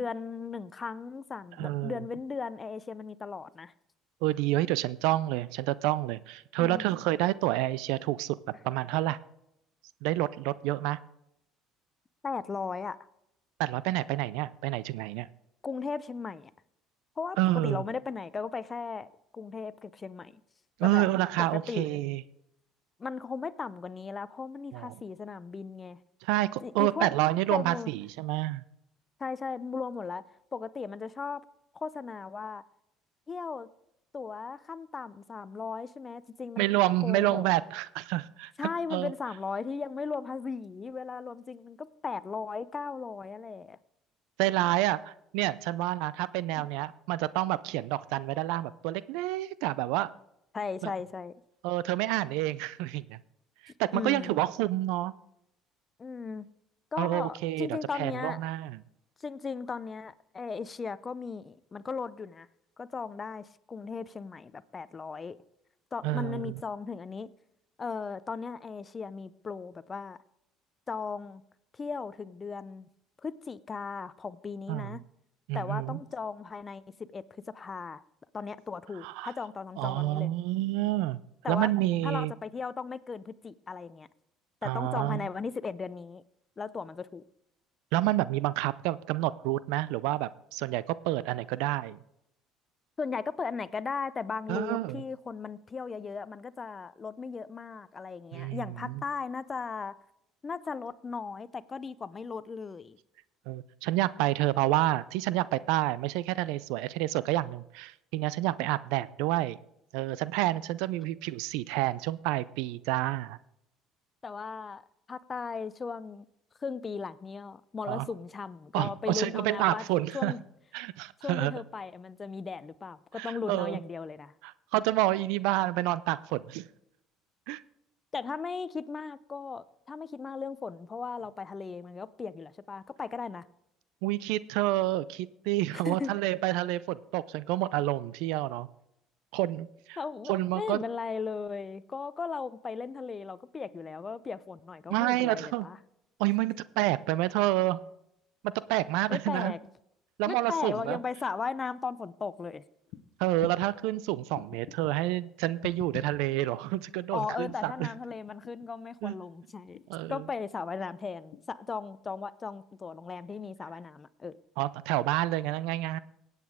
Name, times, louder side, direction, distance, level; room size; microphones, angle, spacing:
voice 1, 0.0-3.7 6.6-6.8 12.2-13.0 15.6-16.5 17.2-20.4 20.8-21.1 21.5-21.9 23.0-26.0 26.6-27.1 27.5-27.9 29.2-30.2 30.5-31.4 31.7-32.6 33.3-33.7 34.1-36.6 37.0-37.5 38.6-43.8 46.6-46.7 50.5-51.3 53.9-54.4 56.0-56.5 56.9-58.5 59.2-62.5 62.8-65.4 65.9-67.3 67.8-70.2 70.9-71.4 71.7-72.9 73.2-75.0 75.5-77.2 77.5-78.0 78.3-80.3 81.4-81.7 82.0-84.1 84.6-86.2 86.6-87.2 93.0-99.9 100.4-103.0 114.2-114.8 115.1-116.3 116.6-119.8 120.1-120.4 121.2-124.3 128.1-133.4 135.7-136.1 140.0-145.8 149.1-149.6 150.3-152.6 157.1-159.8 160.1-164.4, left 5 dB, 30° left, 0.6 m, -37 dB
voice 2, 1.6-2.0 4.2-8.4 8.6-9.2 10.0-11.0 13.6-15.3 17.4-17.8 20.8-22.2 24.7-24.9 26.2-28.6 36.6-38.5 38.9-39.1 44.4-50.1 50.8-50.9 51.6-53.2 53.8-55.1 57.0-58.8 66.0-66.6 74.7-75.0 75.5-76.0 79.0-79.3 79.8-81.2 81.5-82.3 84.6-85.3 87.9-92.0 94.5-95.0 98.3-99.0 103.5-109.6 109.9-113.4 117.9-118.1 118.7-120.3 120.7-121.5 123.2-123.8 124.4-126.7 127.5-127.6 134.0-138.7 139.3-140.0 140.3-140.8 144.9-145.7 146.2-147.8 148.4-149.5 150.2-151.0 153.2-157.9 159.0-159.1 159.9-160.2 164.6-166.0, right 16 dB, 80° right, 0.4 m, -29 dB
sound 1, 152.9-153.0 153.4-153.7 154.3-154.9 155.6-156.2 157.1-157.7 158.1-158.7 159.7-160.4 161.3-161.4, left 13 dB, 75° left, 0.8 m, -44 dB
18.5 x 8.2 x 3.6 m
supercardioid pair, 80°, 0 cm